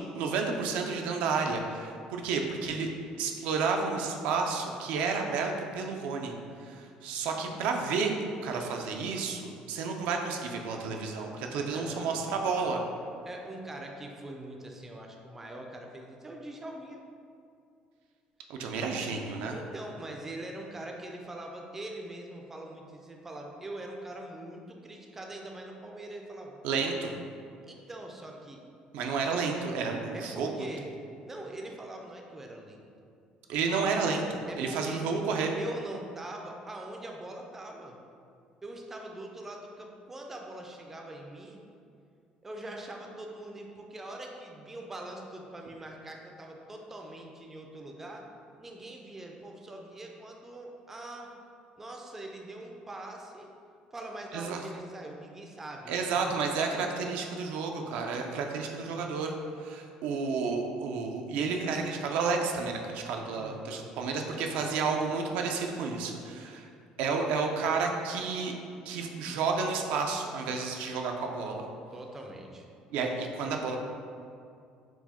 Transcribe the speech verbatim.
noventa por cento de dentro da área. Por quê? Porque ele explorava um espaço que era aberto pelo Rony. Só que para ver o cara fazer isso, você não vai conseguir ver pela televisão, porque a televisão só mostra a bola. É um cara que foi muito assim, eu acho que o maior cara feito isso é o Djalminha. O Djalminha era gênio, né? Não, mas ele era um cara que ele falava, ele mesmo fala muito isso, ele falava, eu era um cara muito criticado, ainda mais no Palmeiras, ele falava... Lento. Então, só que... Mas não era lento, era é jogo. Porque... Não, ele falava, não é que eu era lento. Ele não era lento, é ele fazia um jogo correto. Eu não estava aonde a bola estava. Eu estava do outro lado do campo. Quando a bola chegava em mim, eu já achava todo mundo... Porque a hora que vinha o balanço todo para me marcar, que eu estava totalmente em outro lugar, ninguém via. O povo só via quando... Ah, nossa, ele deu um passe... Fala, mas da onde ele saiu? Ninguém sabe. Exato, mas é a característica do jogo, cara. É a característica do jogador. O, o, e ele era criticado, o Alex também era criticado pela torcida do Palmeiras, porque fazia algo muito parecido com isso. É o, é o cara que, que joga no espaço, ao invés de jogar com a bola. Totalmente. E aí, quando a bola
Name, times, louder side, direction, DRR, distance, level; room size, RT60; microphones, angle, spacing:
voice 1, 0.1-2.9 3.2-6.3 6.6-8.1 8.4-12.8 18.5-19.6 26.6-27.1 28.9-30.5 33.5-35.5 54.3-54.6 55.9-59.3 59.6-66.7 67.0-68.5 68.9-71.7 72.9-73.8, right 4 dB, 80° right, 2 dB, 0.4 m, -31 dB
voice 2, 11.6-12.3 13.2-17.0 18.7-19.1 19.5-26.6 27.7-28.6 30.1-30.9 31.3-32.8 34.5-35.0 35.5-38.0 38.6-41.6 42.4-48.2 48.6-51.3 51.8-53.5 53.9-56.3 63.4-64.4 71.9-72.7, right 1 dB, 15° right, 1 dB, 0.4 m, -43 dB
4.5 x 2.1 x 4.1 m, 2.4 s
cardioid pair, 145°, 2 cm